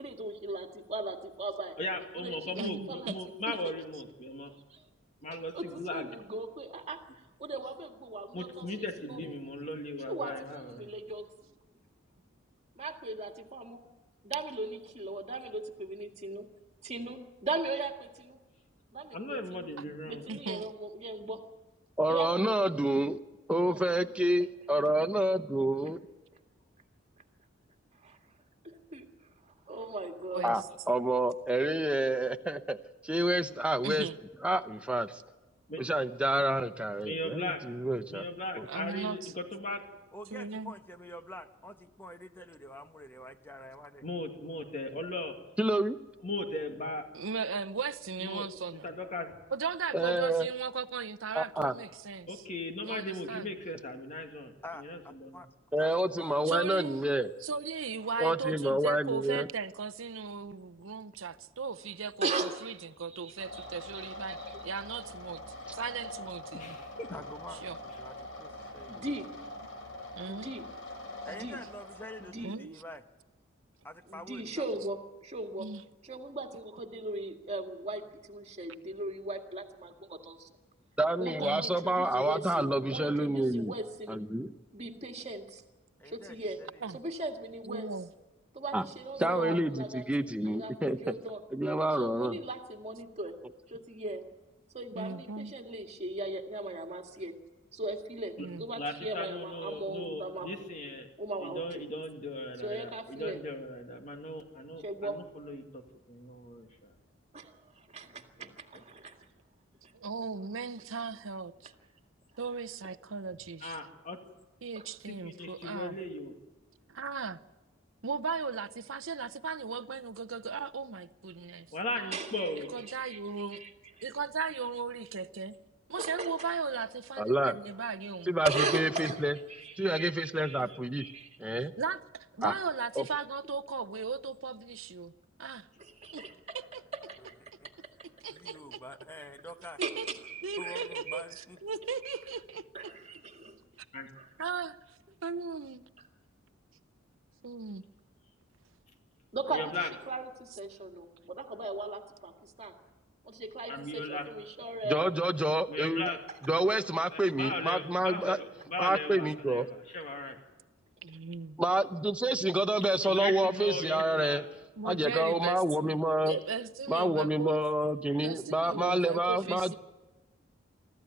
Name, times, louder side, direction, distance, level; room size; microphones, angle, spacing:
voice 1, 0.0-1.8 2.1-3.2 4.7-4.8 5.5-7.0 7.4-9.3 10.1-11.3 12.8-13.8 14.3-14.7 15.0-16.5 16.8-18.4 19.0-19.7 20.1-21.4 22.1-22.6 23.6-23.8 28.0-28.2 28.6-29.1 29.7-30.6 62.2-64.0 64.3-64.6 68.8-69.3 70.3-70.6 71.3-71.6 72.2-72.5 74.1-75.7 76.0-80.5 81.2-84.2 84.7-85.6 86.1-86.6 86.9-87.9 88.5-91.4 92.0-93.4 93.7-94.3 94.7-97.4 97.7-100.7 101.2-101.8 102.6-103.4 104.8-105.2 107.3-109.2 114.8-114.9 122.1-122.5 123.0-123.2 123.5-123.7 126.0-126.5 128.4-129.2 129.5-130.6 131.0-131.3 135.8-136.6 136.9-137.3 139.8-141.2 142.0-142.1 142.7-143.6 144.1-144.3 149.3-149.7 150.1-152.7 153.3-155.2, right 2 dB, 35° right, 2.0 m, -38 dB
voice 2, 1.8-4.5 5.2-6.1 8.3-10.9 19.1-20.3 35.7-35.8 37.0-37.6 38.1-39.9 44.0-45.4 46.2-47.1 48.2-48.5 48.8-49.4 52.3-54.5 54.8-55.4 66.5-67.1 98.8-101.1 101.4-105.8 106.1-106.9 108.4-108.8 113.6-114.2 115.2-116.3 121.7-122.7 143.9-144.1 149.5-149.9 153.7-154.4 155.7-156.2 157.1-160.4 163.0-164.4 166.3-166.4, left 1 dB, 40° left, 2.2 m, -38 dB
voice 3, 2.6-3.2 3.5-3.7 20.3-20.7 30.3-30.6 33.8-34.2 38.7-39.3 40.3-40.7 47.1-48.9 49.5-52.4 52.9-53.5 56.4-57.0 57.4-62.3 62.6-64.4 64.6-65.4 65.7-66.8 67.6-67.8 70.2-70.5 72.4-72.8 75.6-75.8 81.4-81.6 86.8-87.0 87.7-88.1 89.2-89.6 94.9-95.5 98.4-98.6 109.9-111.7 112.4-113.8 114.6-116.0 116.9-117.4 118.0-121.7 122.0-122.1 122.7-123.6 124.0-125.6 125.9-128.3 131.8-135.1 135.4-135.7 136.1-136.2 136.5-136.8 138.2-138.8 139.8-140.1 140.4-141.2 141.6-142.6 144.4-144.8 145.2-145.8 147.4-147.8 161.0-161.6 164.8-166.0 166.2-167.6 168.2-169.8, right 5 dB, 75° right, 0.8 m, -37 dB
voice 4, 22.0-23.2 23.5-26.0 30.4-32.8 33.0-34.1 34.4-35.2 35.8-38.3 38.6-38.7 45.6-46.0 49.9-50.5 51.3-51.7 55.7-57.3 58.2-59.5 81.0-83.7 84.1-84.5 88.7-88.9 89.2-91.1 91.5-92.4 127.2-127.6 128.3-129.4 129.8-131.1 131.4-131.7 132.4-132.5 133.0-133.1 154.9-156.1 156.4-158.4 158.8-159.7 161.6-164.4 164.8-166.4 166.9-169.8, right 1 dB, 5° right, 0.8 m, -29 dB
voice 5, 40.1-44.0 54.6-55.5 55.8-56.5 56.8-56.9 67.1-69.0 71.2-73.0 73.8-74.6 86.0-86.8 137.2-137.3 137.6-137.7 138.3-139.8 140.6-141.6, left 1 dB, 10° left, 1.1 m, -47 dB
sound 1, 63.4-72.3, left 1 dB, 75° left, 4.5 m, -44 dB
24.5 x 14.0 x 9.3 m
head